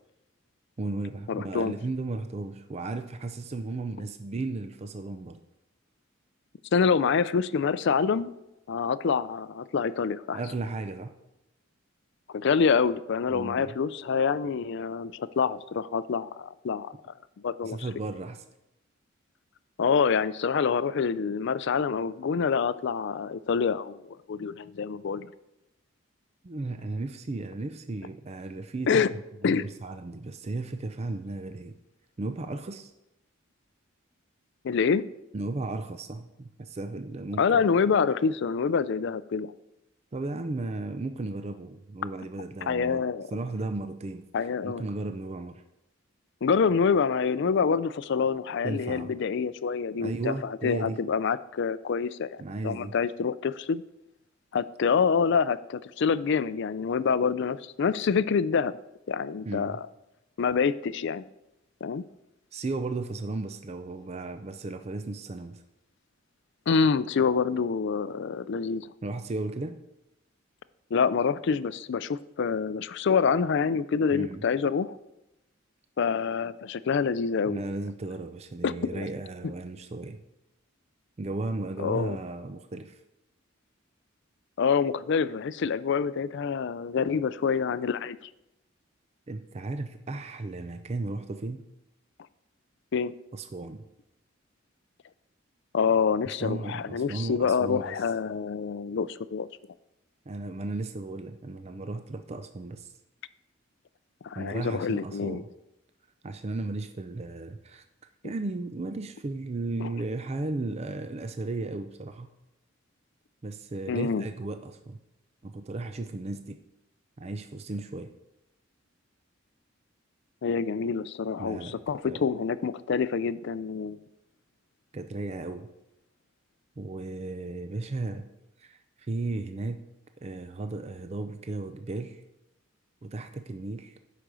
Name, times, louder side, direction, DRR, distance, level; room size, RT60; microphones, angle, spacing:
voice 1, 0.8-5.4 10.3-11.1 13.3-13.8 17.6-18.4 26.4-31.8 32.2-32.9 35.3-37.7 40.1-43.0 43.3-44.3 44.6-45.6 48.6-49.1 50.0-51.0 52.4-52.9 59.4-59.8 62.5-65.6 69.0-69.8 74.1-74.5 77.5-80.2 81.2-83.0 89.3-91.6 93.3-93.8 96.2-98.0 100.3-102.9 104.4-105.5 106.2-107.8 108.2-112.3 113.4-115.0 115.4-116.6 117.2-118.1 121.4-122.2 124.9-125.7 126.8-128.3 128.6-129.9 130.2-132.2 133.0-134.0, right 2 dB, 30° right, 8 dB, 0.4 m, -35 dB
voice 2, 1.3-1.7 6.7-8.3 8.7-10.4 12.3-16.9 17.4-17.8 19.8-24.0 24.3-25.3 28.9-29.1 29.4-29.7 34.6-35.1 37.4-39.5 42.6-43.3 44.3-44.8 46.4-52.4 52.6-53.8 54.5-58.7 59.1-59.8 60.4-61.2 61.8-62.0 66.7-68.9 70.9-75.0 76.0-77.6 78.6-79.1 81.8-82.2 84.6-88.2 92.9-93.1 95.7-99.5 104.2-105.4 113.9-114.2 120.4-124.0, left 6 dB, 60° left, 16 dB, 0.4 m, -26 dB
10.5 x 5.0 x 6.2 m, 0.91 s
head